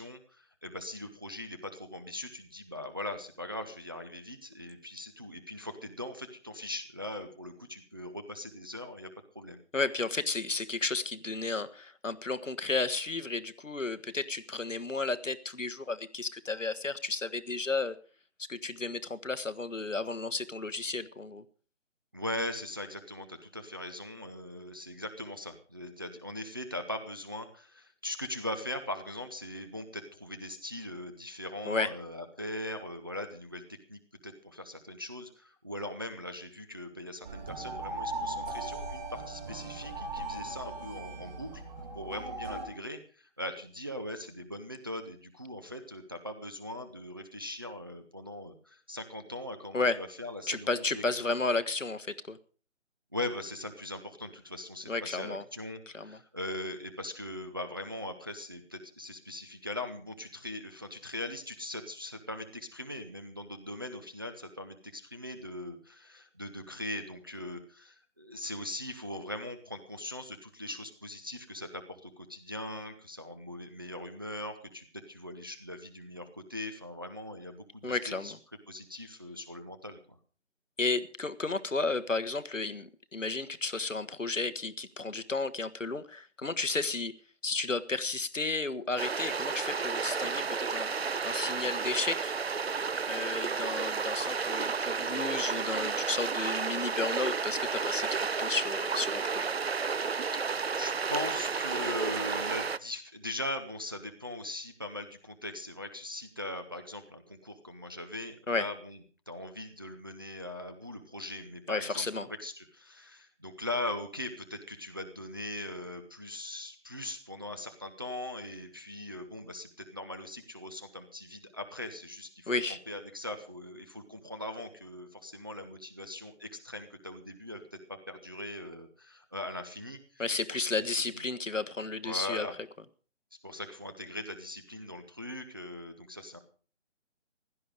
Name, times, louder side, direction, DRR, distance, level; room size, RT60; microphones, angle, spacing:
voice 1, 0.0-9.1 9.3-9.6 22.1-33.6 33.9-41.6 41.9-51.3 53.1-78.3 78.7-80.2 100.3-100.4 100.8-109.0 109.3-122.6 122.9-127.6 127.9-130.2 130.5-130.7 131.1-131.2 132.0-132.5 133.4-136.4, left 1 dB, 20° right, 6 dB, 0.6 m, -40 dB
voice 2, 9.7-17.9 18.5-21.4 31.6-31.9 49.7-50.0 50.5-52.4 54.9-55.4 55.9-56.2 77.8-78.4 80.8-87.1 87.4-90.9 91.2-92.3 93.1-98.1 98.4-99.5 108.5-108.7 111.7-112.3 122.5-122.8 130.2-132.5, left 3 dB, 85° left, 14 dB, 1.3 m, -33 dB
sound 1, 37.2-42.7, right 2 dB, 35° right, 3.3 m, -38 dB
sound 2, 89.0-102.8, right 5 dB, 55° right, 0.7 m, -32 dB
15.5 x 12.5 x 4.9 m, 0.39 s
figure-of-eight pair, 155°, 37 cm